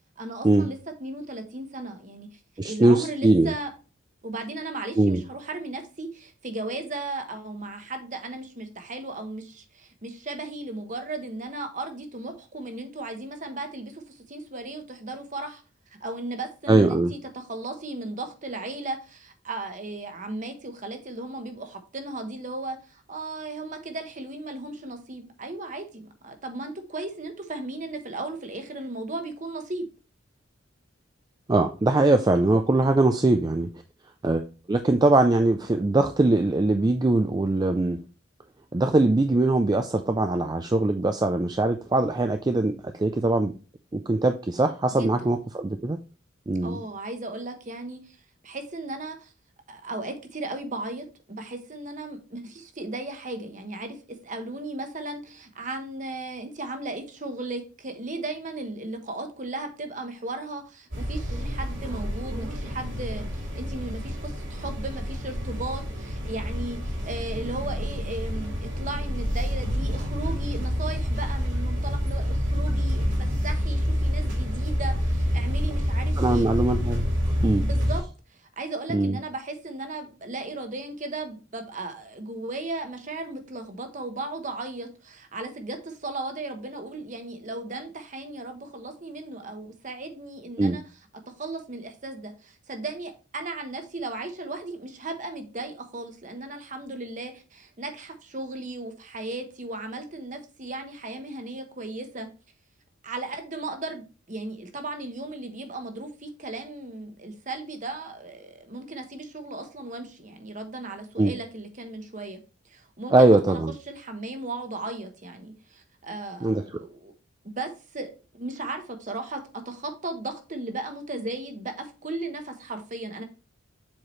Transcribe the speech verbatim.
أنا أصلًا إمم. لسه اتنين وتلاتين سَنة، يعني عشرين العُمر وستين. لسه وبعدين أنا معلش مش إمم. هاروح أرمي نَفْسي في جوازة أو مع حد أنا مش مرتاحة له أو مش مش شبهي لمجرد إن أنا أرضي طموحكم إن أنتم عايزين مثلًا بقى تلبسوا فساتين سواريه وتحضروا فرح، أو إن بس إن أيوه، أنتِ أيوه. تتخلّصي من ضغط العيلة آآ عماتي وخالاتي اللي هم بيبقوا حاطينها دي اللي هو آه هم كده الحلوين ما لهمش نصيب، أيوه عادي ما طب ما أنتم كويس إن أنتم فاهمين إن في الأول وفي الآخر الموضوع بيكون نصيب. آه، ده حقيقة فعلًا، هو كل حاجة نصيب يعني. آآ، لكن طبعًا يعني في الضغط اللي ال اللي بييجي وال وال آمم، الضغط اللي بييجي منهم بيأثّر طبعًا على على شغلِك، بيأثّر على مشاعرِك، في بعض الأحيان أكيد ن هتلاقيكِ طبعًا ممكن تبكي صح؟ حصل معاكِ جدًا. موقف قبل كده؟ إمم. آه، عايزة أقول لك يعني باحس إن أنا أوقات كتيرة أوي باعيّط، باحس إن أنا ما فيش في إيديّا حاجة، يعني عارف اسألوني مثلًا عن أنتِ عاملة إيه في شغلِك، ليه دايمًا ال اللقاءات كلّها بتبقى محورها ما فيش حد موجود، ما فيش حد أنتِ ما فيش قصة حُب، ما فيش ارتباط، يعني آآ اللي هو إيه، آمم اطلعي من الدايرة دي، اخرجي، نصايح بقى من منطلق اللي هو اخرجي، اتفسحي، شوفي ناس جديدة، اعملي مش عارف أنا إيه. معلومة حلوة. إمم. بالضبط. عايزة أقول لك إن إمم. أنا باحس إن أنا لا إراديًا كده بابقى جوايا مشاعر متلخبطة وباقعد أعيّط على سجادة الصلاة وأدعي ربنا أقول يعني لو ده امتحان يا رب خلّصني منّه أو ساعدني إن أنا إمم. أتخلّص من الإحساس ده. صدّقني أنا عن نَفْسي لو عايشة لوحدي مش هابقى متضايقة خالص، لإن أنا الحمد لله ناجحة في شغلي وفي حياتي وعملت لنَفْسي يعني حياة مهنية كويسة. على قد ما أقدر يعني طبعًا اليوم اللي بيبقى مضروب فيه الكلام السلبي ده آآ، ممكن أسيب الشغل أصلًا وأمشي، يعني ردًا على إمم. سؤالك اللي كان من شوية، وممكن أيوه أصلًا طبعًا. أخش الحمام وأقعد أعيط يعني. عندك آآ، حق. بس مش عارفة بصراحة أت أتخطى الضغط اللي بقى متزايد بقى في كل نَفَس حرفيًا، أنا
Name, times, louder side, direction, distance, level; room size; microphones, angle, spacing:
voice 1, 0.2-3.7 4.2-15.6 16.0-29.8 44.9-45.3 46.6-48.2 48.4-49.3 49.7-76.5 77.6-78.0 78.3-90.8 91.3-102.3 103.0-112.4 112.6-113.6 113.9-117.1 117.4-123.2, right 2 dB, 40° right, 1.0 m, -36 dB
voice 2, 2.6-3.5 5.0-5.2 16.7-17.1 31.5-33.7 34.2-38.0 38.7-43.5 43.9-46.0 46.5-46.8 76.2-77.1 77.4-77.6 78.9-79.2 90.6-90.8 111.2-111.3 113.1-113.7 116.4-116.8, right 2 dB, 20° right, 0.3 m, -21 dB
sound 1, 60.9-78.0, equal, 65° right, 2.9 m, -28 dB
7.4 x 4.6 x 3.1 m
head